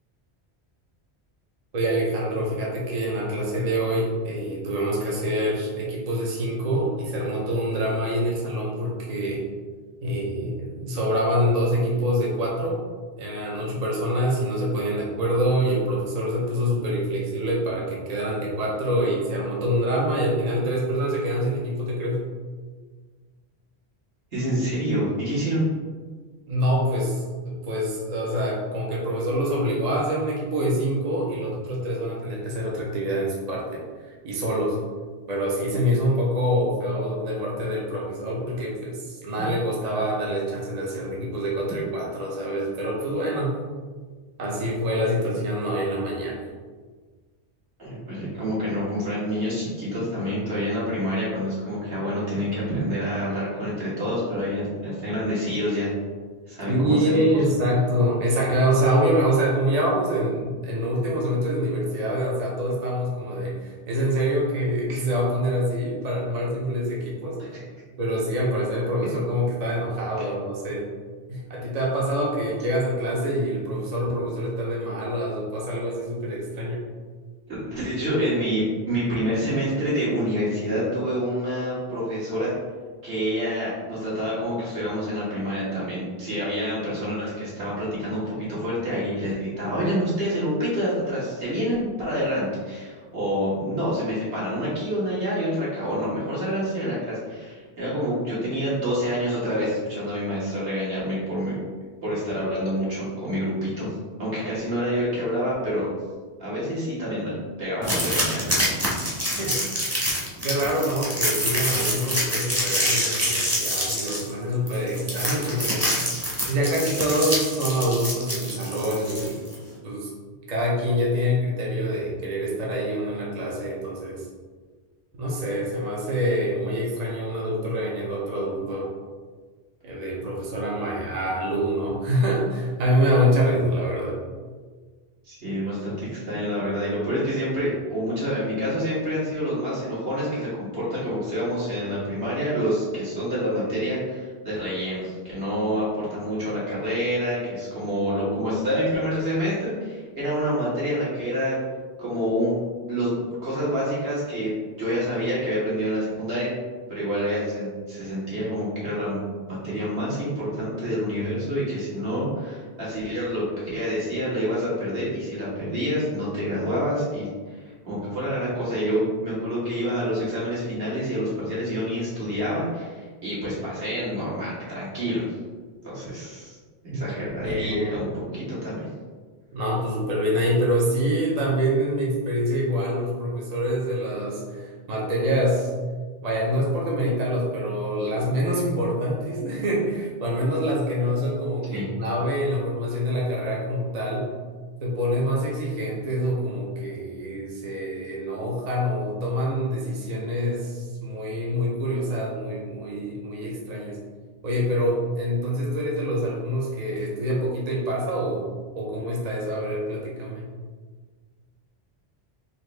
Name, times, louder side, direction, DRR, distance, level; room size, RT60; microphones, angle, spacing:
voice 1, 1.7-9.4 10.0-12.8 13.2-22.2 26.5-34.8 35.3-43.5 44.4-46.4 56.7-67.4 68.0-70.9 71.3-76.8 109.4-109.6 110.1-110.2 110.4-115.9 116.5-119.4 119.8-120.1 120.5-124.3 125.1-128.9 129.8-134.2 176.9-177.1 177.4-177.9 179.5-185.7 186.2-194.3 194.8-204.0 204.4-208.5 208.8-210.5, equal, 45° right, -3 dB, 0.6 m, -25 dB
voice 2, 24.3-25.6 47.8-55.9 56.5-57.4 67.4-67.5 77.5-82.5 83.0-101.6 102.0-103.9 104.2-105.9 106.4-108.5 135.2-151.6 152.0-154.5 154.8-156.5 156.9-159.2 159.5-175.2 175.8-176.6 176.8-178.9 191.7-191.9, equal, 65° right, -9 dB, 1.8 m, -27 dB
Sellotape noise, 107.8-119.6, equal, 15° right, 0.8 m, -26 dB
4.2 x 2.6 x 3.2 m, 1.5 s
omnidirectional pair, 1.1 m